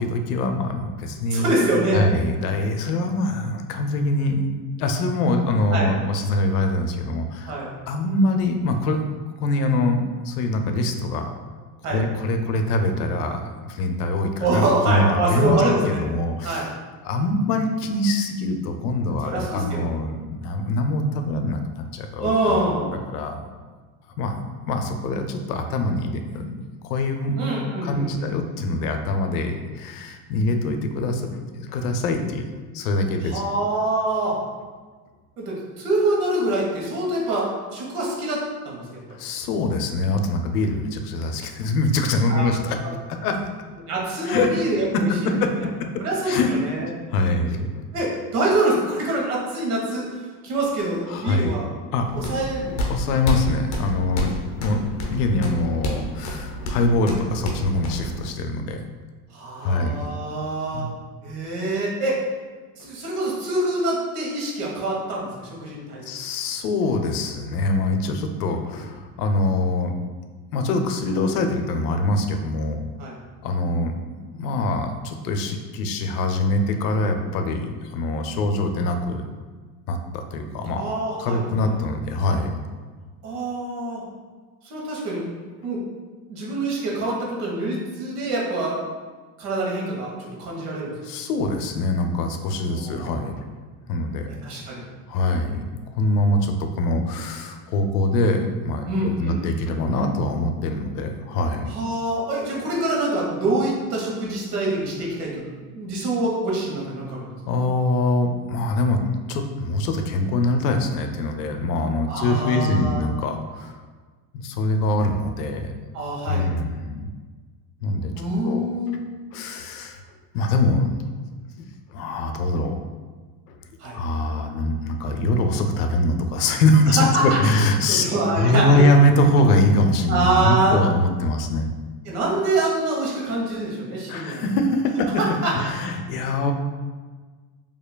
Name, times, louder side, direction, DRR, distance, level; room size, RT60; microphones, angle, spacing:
voice 1, 0.0-1.5 1.9-4.4 4.8-7.6 7.9-9.0 9.4-11.3 11.9-16.7 17.0-22.7 23.1-23.4 24.2-24.4 24.7-26.6 26.8-27.3 27.8-33.4 39.1-42.8 43.1-43.4 44.2-44.6 44.9-45.9 46.2-46.5 47.1-47.7 51.1-51.5 51.9-52.1 52.9-54.8 55.1-58.8 59.6-60.0 60.7-60.9 66.1-69.9 70.5-72.8 73.4-73.9 74.2-79.3 79.9-80.9 81.2-82.5 91.0-93.3 93.9-94.3 95.1-95.6 95.9-98.9 99.2-101.7 107.5-109.0 109.3-113.8 114.3-115.7 116.3-117.1 117.8-118.1 118.4-118.7 119.3-120.0 120.3-120.9 121.9-122.8 123.9-128.0 128.4-131.7 134.1-135.2 135.5-136.5, left 2 dB, 75° left, 6 dB, 0.6 m, -23 dB
voice 2, 1.3-2.1 5.7-5.9 7.5-7.7 11.8-12.0 14.4-16.0 16.4-16.7 19.2-19.9 22.2-23.0 27.4-28.3 33.2-34.4 35.4-39.0 42.3-42.5 42.8-42.9 43.9-45.1 46.0-46.9 47.9-50.1 50.4-51.7 52.1-52.8 57.1-57.2 59.3-60.9 61.2-62.2 62.8-66.0 73.0-73.1 80.8-81.7 83.2-84.0 84.6-85.2 85.6-85.8 86.3-88.8 89.4-90.9 92.7-93.3 94.4-94.8 98.8-99.4 101.7-107.3 112.0-113.0 115.9-116.4 118.1-119.0 123.8-124.0 126.9-127.4 127.9-128.9 130.1-130.8 132.0-134.4 135.2-135.9, right 2 dB, 80° right, -3 dB, 1.3 m, -25 dB
sound 1, 52.0-58.3, equal, 35° left, 0.8 m, -30 dB
4.2 x 2.9 x 2.2 m, 1.4 s
hypercardioid pair, 100°, 46 cm